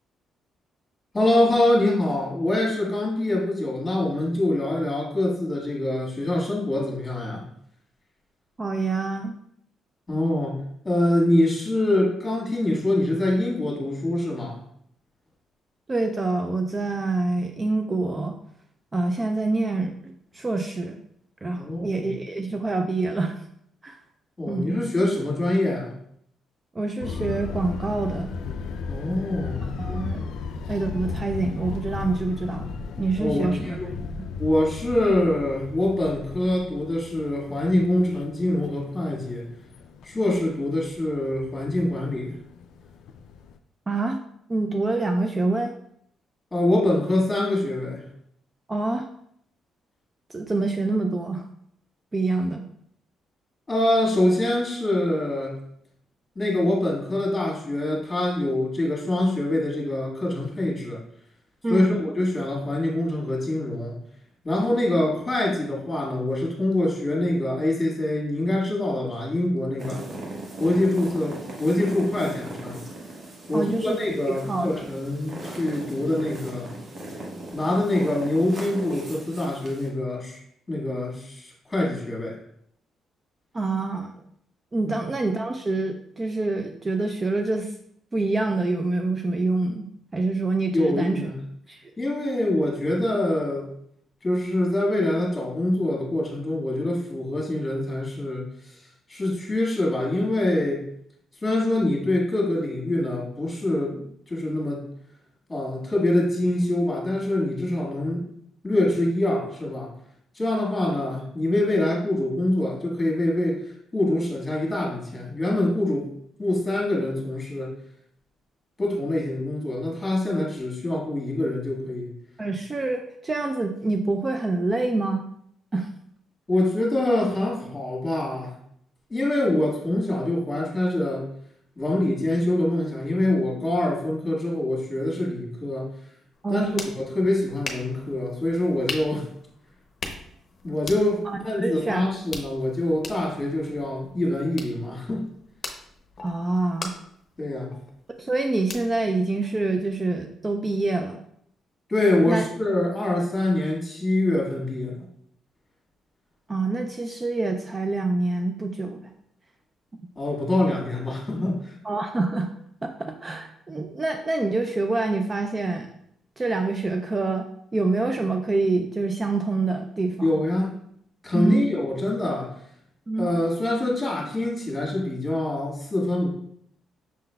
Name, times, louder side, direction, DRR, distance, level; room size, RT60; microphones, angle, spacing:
voice 1, 1.1-7.5 10.1-14.6 21.6-22.1 24.4-25.9 28.9-29.7 33.2-33.9 34.4-39.4 40.0-42.4 46.5-48.0 53.7-55.6 56.3-61.0 61.7-64.0 64.4-70.0 70.6-72.8 73.5-76.8 77.5-80.4 80.7-82.4 84.8-84.9 90.7-91.4 92.0-93.7 94.2-98.8 99.1-100.9 101.4-104.9 105.5-108.3 108.6-109.9 110.3-116.1 116.4-117.7 118.8-122.1 126.5-128.5 129.1-131.3 131.8-135.9 136.5-139.2 140.6-145.2 147.4-147.8 151.9-155.0 160.1-161.7 170.2-170.7 171.2-172.5 173.2-176.3, left 1 dB, 20° left, -2 dB, 1.6 m, -25 dB
voice 2, 8.6-9.3 15.9-18.3 18.9-19.9 20.3-21.0 21.4-23.4 23.8-23.9 24.5-24.8 26.8-28.3 29.6-30.3 30.7-32.7 33.0-33.8 43.9-44.2 44.5-45.7 48.7-49.1 50.3-51.4 52.1-52.6 61.6-62.0 73.5-74.0 74.3-74.7 83.5-84.1 84.7-87.7 88.1-91.2 91.7-91.8 122.4-125.2 125.7-125.9 136.4-136.8 141.3-142.1 146.2-146.9 148.2-151.2 152.2-152.4 156.5-159.1 161.8-162.5 162.8-165.9 166.4-167.5 167.7-170.4 171.3-171.7 173.1-173.3, right 3 dB, 25° right, 5 dB, 0.4 m, -26 dB
sound 1, 27.0-43.6, left 5 dB, 80° left, 0.3 m, -36 dB
sound 2, 69.8-79.9, right 1 dB, 50° right, 1.1 m, -38 dB
sound 3, 136.3-150.0, left 4 dB, 50° left, 0.7 m, -41 dB
6.2 x 3.7 x 2.2 m, 0.69 s
cardioid pair, 90°, 0 cm